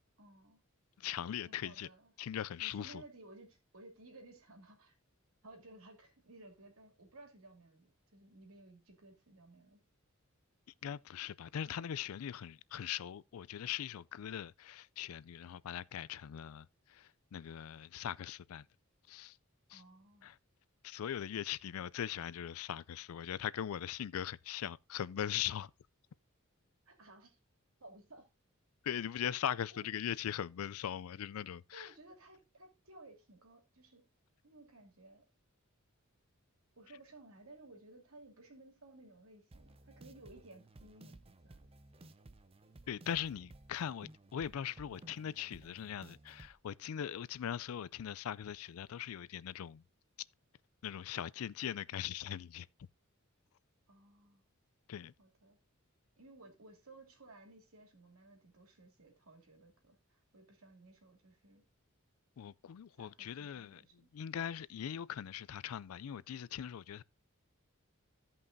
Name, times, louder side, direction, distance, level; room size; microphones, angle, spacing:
voice 1, 0.2-0.6 1.4-2.1 2.6-5.0 5.4-9.8 19.7-20.3 26.9-27.4 27.8-28.3 31.4-34.0 34.4-35.2 36.8-41.7 46.8-47.1 53.9-54.4 55.2-55.6 56.2-61.6 63.0-64.1, right 2 dB, 85° right, 2.6 m, -57 dB
voice 2, 1.0-1.9 2.2-3.0 10.8-18.6 19.1-19.4 19.7-19.8 20.2-20.4 20.8-25.7 28.8-31.9 42.9-49.8 50.8-52.7 54.9-55.1 62.4-67.0, left 9 dB, 85° left, 0.4 m, -40 dB
sound 1, 39.5-46.5, right 2 dB, 30° right, 0.6 m, -57 dB
16.0 x 5.4 x 2.6 m
head